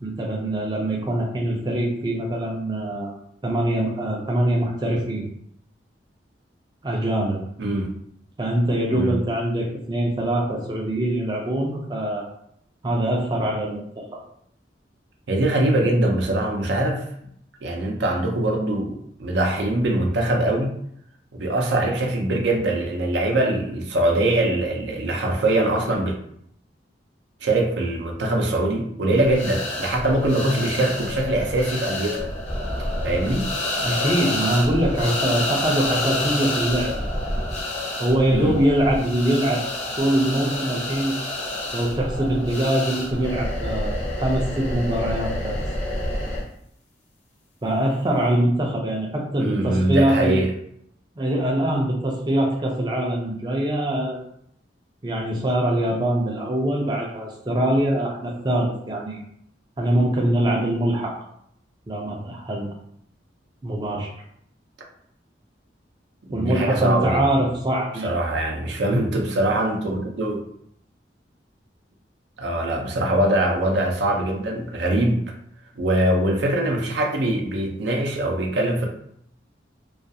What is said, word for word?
مثلا لما يكون الحين الفريق فيه مثلا آه، ثمانية آه، ثمانية محترفين أجانب، فأنت يجوز أنت عندك اثنين ثلاثة سعوديين يلعبون، فهذا أثر على المنتخب. هي دي غريبة جدا بصراحة، مش عارف يعني انتوا عندكم برضو مضحيين بالمنتخب قوي وبيأثر عليه بشكل كبير جدا، لأن اللعيبة السعودية اللي حرفيا أصلا بتشارك في المنتخب السعودي قليلة جدا، ده حتى ممكن ما يكونش بيشاركوا بشكل أساسي في أنديتهم، فاهمني؟ أكيد، ما أقول لك فقدوا حساسية اللعب، هو يدوب يلعب يلعب طول الموسم. الحين لو تحسب الدقائق يمكن يلعب خمس ست مباريات بس، فأثر على المنتخب يعني حتى امم ده بالتصفيات حقيقي. الآن بالتصفيات كأس العالم الجاية، يعني صار اليابان بالأول، بعدها أستراليا، احنا الثالث، يعني احنا ممكن نلعب الملحق لو ما تأهلنا مباشر، دي حاجة والملحق انت صعبة جدا عارف صعب يعني. بصراحة، يعني مش فاهم انتوا بصراحة انتوا برضو. اه لا بصراحة وضع وضع صعب جدا غريب، و- والفكرة ان مفيش حد بي- بيتناقش او بيتكلم في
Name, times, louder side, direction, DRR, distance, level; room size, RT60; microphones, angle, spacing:
voice 1, 0.0-3.1 3.4-5.2 6.8-7.4 8.4-12.3 12.8-13.8 33.8-36.9 38.0-39.6 40.0-41.2 41.7-45.6 47.6-50.4 51.2-54.2 55.0-59.2 59.8-61.1 61.9-62.7 63.6-64.1 66.3-68.1, right 1 dB, 25° right, -1 dB, 0.4 m, -23 dB
voice 2, 7.6-7.9 8.9-9.1 15.3-17.1 17.6-20.7 21.3-26.1 27.4-32.3 33.0-33.5 38.2-38.6 49.4-50.5 66.2-67.3 68.0-70.4 72.4-75.2 75.8-78.8, right 1 dB, 75° right, 1 dB, 0.5 m, -22 dB
sound 1, 29.2-46.5, left 1 dB, 40° left, 0.6 m, -28 dB
2.3 x 2.3 x 2.6 m, 0.70 s
head